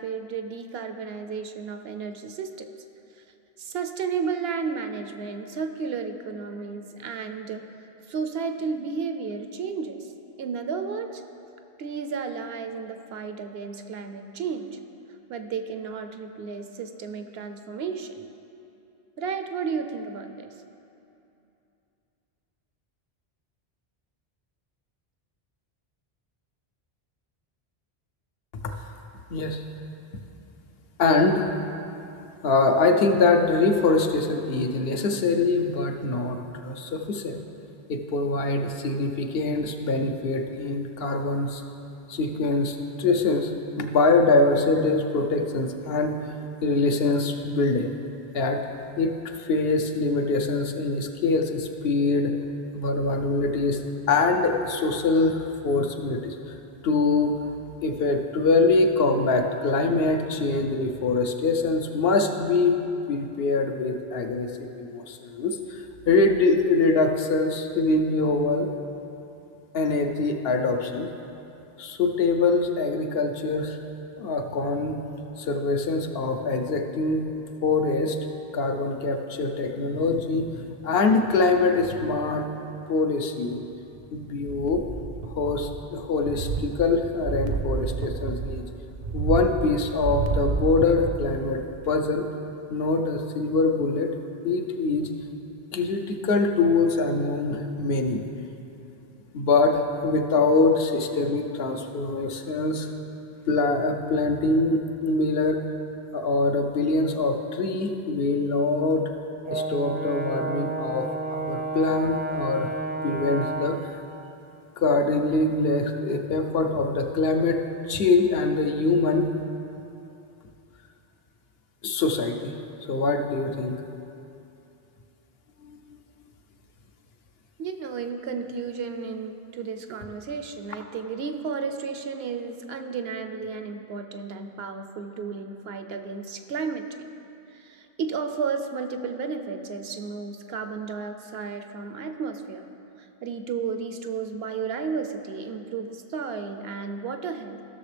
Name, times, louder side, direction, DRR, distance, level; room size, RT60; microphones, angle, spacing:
voice 1, 0.0-2.7 3.6-7.6 8.1-10.1 10.4-11.2 11.8-14.7 15.3-18.3 19.2-20.5 127.6-137.1 137.5-142.7 143.0-147.6, right 5 dB, 75° right, 7 dB, 0.8 m, -33 dB
voice 2, 29.3-29.6 31.0-31.5 32.4-36.4 36.6-37.4 37.9-41.6 42.1-43.5 43.8-46.2 46.6-47.9 48.3-48.7 49.0-49.1 49.4-52.3 52.7-53.8 54.1-56.4 56.8-57.4 57.8-62.8 63.1-68.7 69.7-71.1 71.8-73.8 74.2-75.0 75.4-77.2 77.6-78.2 78.5-80.5 80.8-82.5 82.9-83.6 84.1-84.8 85.3-88.6 89.1-92.3 92.7-94.1 94.4-95.1 95.7-98.2 99.3-102.9 103.5-105.6 106.1-109.0 109.5-112.7 113.0-114.0 114.8-117.6 117.9-119.4 121.8-122.5 122.9-123.8 125.6-125.7, left 3 dB, 70° left, 5 dB, 0.9 m, -24 dB
sound 1, 84.4-85.9 86.2-91.5 91.8-91.9, right 5 dB, 55° right, 0.6 m, -30 dB
Brass instrument, 109.5-113.9, right 2 dB, 15° right, 0.4 m, -31 dB
15.0 x 6.5 x 3.3 m, 2.8 s
omnidirectional pair, 1.1 m